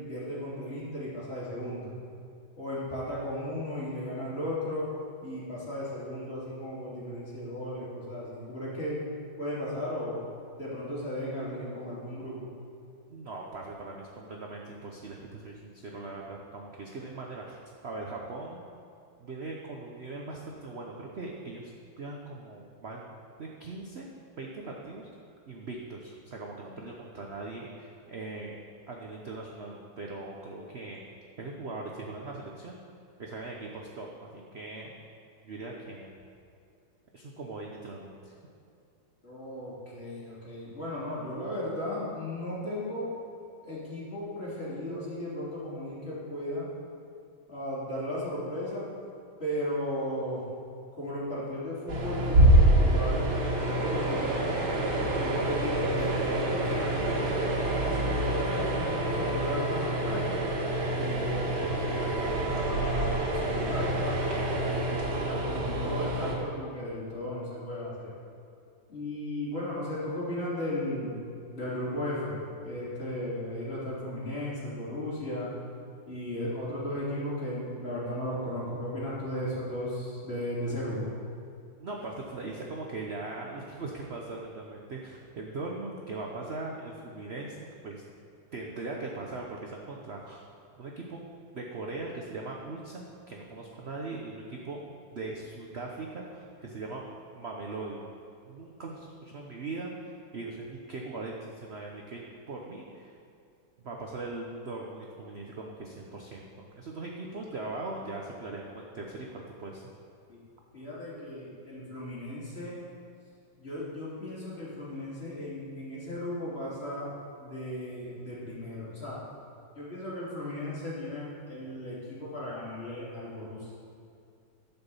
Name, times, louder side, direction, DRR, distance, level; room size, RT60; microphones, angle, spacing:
voice 1, 0.0-1.9 2.6-4.9 5.2-9.0 9.4-10.2 10.6-12.5 39.2-43.2 43.6-46.7 47.5-48.9 49.4-50.5 51.0-54.5 55.2-60.3 60.9-64.2 64.6-68.1 68.9-71.2 71.5-72.4 72.6-75.5 76.1-81.1 110.3-110.4 110.7-112.8 113.6-117.1 117.4-119.2 119.7-123.7, left 1 dB, 30° left, -8 dB, 3.2 m, -35 dB
voice 2, 13.1-18.6 19.2-21.7 22.0-24.1 24.4-25.1 25.5-28.6 28.9-31.0 31.4-32.8 33.2-34.9 35.4-36.1 37.1-38.3 81.8-88.0 88.5-90.5 90.8-91.2 91.5-94.8 95.1-98.1 98.5-103.2 103.8-109.8, right 3 dB, 50° right, -1 dB, 0.8 m, -40 dB
sound 1, 51.9-66.4, right 1 dB, 90° right, 2.3 m, -26 dB
12.0 x 6.0 x 7.1 m, 2.5 s
omnidirectional pair, 2.2 m